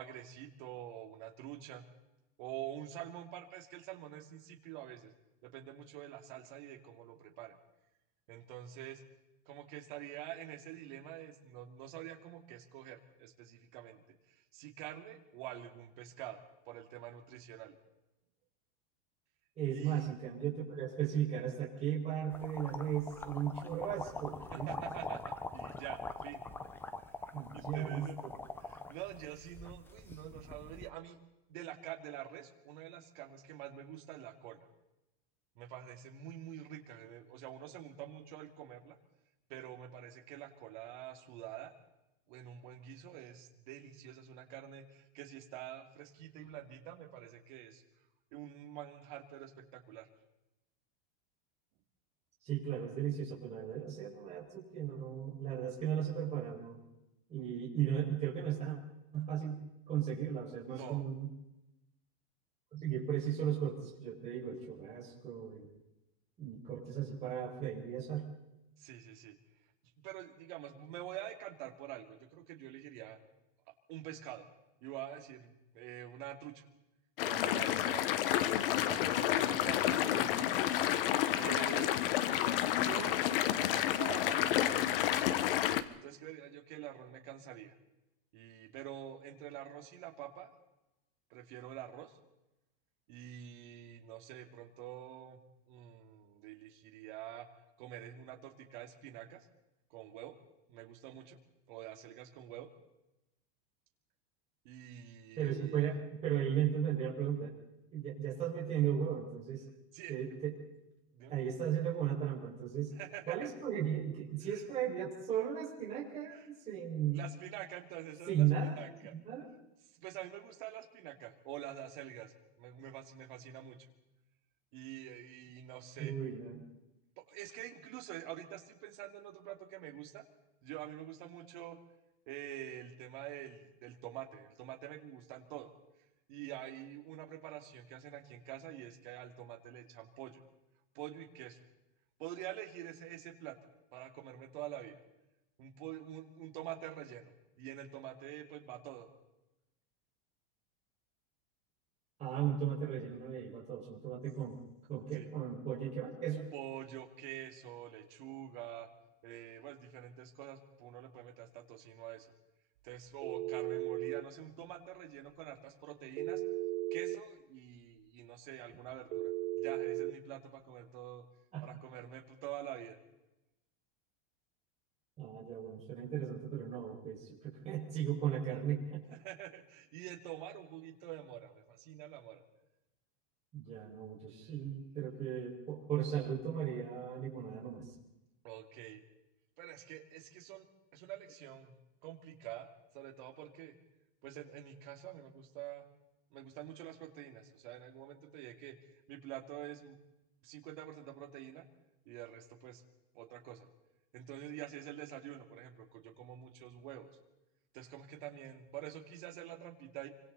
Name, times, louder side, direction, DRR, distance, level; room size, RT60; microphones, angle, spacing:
voice 1, 0.0-1.8 2.4-5.1 5.4-7.6 8.3-9.0 9.5-17.7 19.7-20.1 24.5-26.5 27.5-28.2 28.6-31.2 31.5-34.7 35.6-38.9 39.5-41.7 42.3-47.8 48.3-50.1 60.7-61.1 68.8-69.3 70.0-73.2 73.9-74.4 74.8-76.7 77.2-80.6 81.3-81.9 82.7-83.2 83.6-85.3 86.0-87.7 88.3-90.5 91.3-92.2 93.1-95.4 95.7-97.5 97.8-99.5 99.9-100.4 100.7-101.4 101.7-102.7 104.6-105.9 109.9-110.2 111.1-111.4 112.9-113.5 114.4-114.6 116.3-116.5 117.1-119.1 119.9-122.3 122.6-123.8 124.7-126.1 127.2-130.2 130.6-131.8 132.3-135.7 136.3-140.4 140.9-141.6 142.2-143.6 143.9-145.0 145.6-147.3 147.6-149.1 155.1-155.3 156.5-158.9 159.2-162.3 162.8-166.4 166.9-171.2 171.6-173.0 179.1-182.4 184.3-184.7 188.4-189.0 189.6-190.7 190.9-191.7 192.0-192.7 192.9-193.8 194.2-195.9 196.3-198.8 199.1-200.0 200.4-201.7 202.1-202.8 203.1-203.7 204.1-207.1 207.7-210.1, right 12 dB, 50° right, 3 dB, 2.6 m, -47 dB
voice 2, 19.6-24.7 27.3-28.1 52.4-56.8 57.3-58.8 59.1-61.3 62.7-65.7 66.4-68.3 105.4-107.6 107.9-109.7 110.1-110.5 111.3-113.0 113.3-117.3 118.3-118.9 119.1-119.5 126.0-126.6 152.2-154.6 154.9-156.5 171.5-171.8 175.2-179.0 183.5-187.9, right 9 dB, 20° right, -5 dB, 5.6 m, -36 dB
sound 1, 22.3-30.9, left 3 dB, 5° left, 0.9 m, -44 dB
sound 2, 77.2-85.8, left 11 dB, 65° left, 1.4 m, -30 dB
Telephone, 163.2-164.2 166.2-167.2 169.1-170.1, right 17 dB, 65° right, 1.1 m, -36 dB
26.5 x 25.0 x 4.1 m, 0.92 s
supercardioid pair, 165°, 30 cm